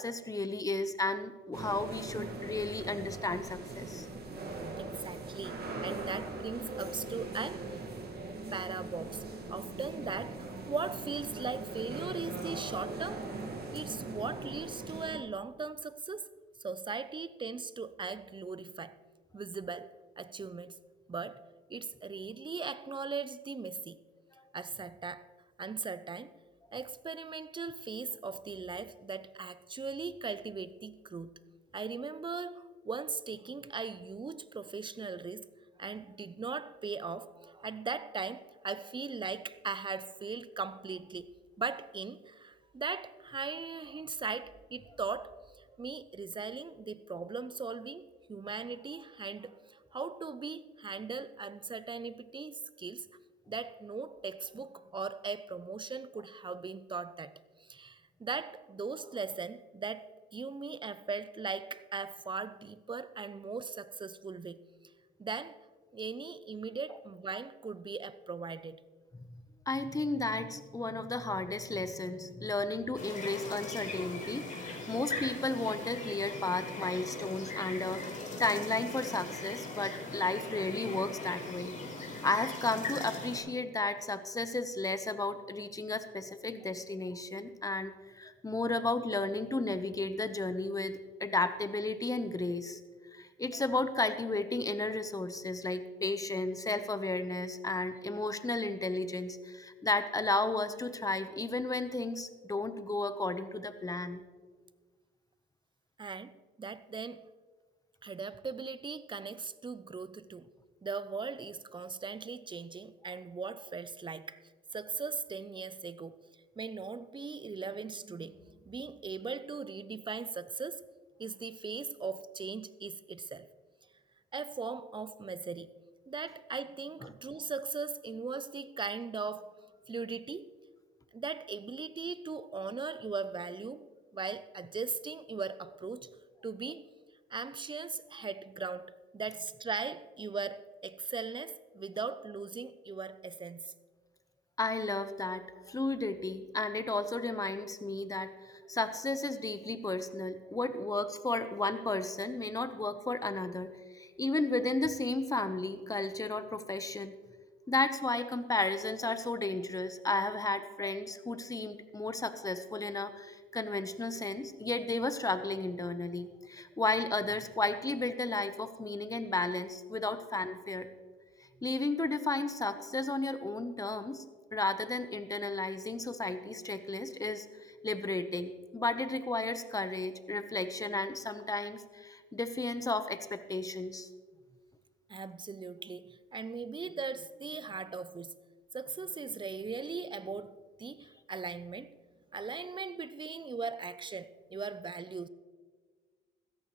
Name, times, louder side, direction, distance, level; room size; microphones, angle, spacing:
voice 1, 0.0-4.1 69.7-81.7 82.2-92.8 93.1-104.2 144.6-157.1 157.7-170.9 171.6-174.2 174.5-184.1, left 2 dB, 15° left, 0.9 m, -33 dB
sound 1, 1.5-15.2, right 2 dB, 55° right, 1.9 m, -41 dB
voice 2, 4.8-7.8 8.5-9.2 9.5-13.3 13.7-16.3 16.6-19.0 19.3-20.8 21.1-21.4 21.7-24.0 24.5-25.3 25.6-26.3 26.7-31.3 31.7-35.5 35.8-41.3 41.6-53.1 53.5-57.3 57.6-64.6 65.2-65.6 65.9-68.8 106.0-107.3 108.0-110.5 110.8-114.4 114.7-116.2 116.6-120.8 121.2-123.5 124.3-125.7 126.1-130.5 131.1-133.9 134.1-136.1 136.4-136.8 137.3-143.7 185.1-188.3 188.7-192.0 192.3-195.3, right 5 dB, 25° right, 0.5 m, -39 dB
sound 2, 73.0-83.4, left 3 dB, 40° left, 4.5 m, -40 dB
16.0 x 13.5 x 3.2 m
cardioid pair, 90°, 20 cm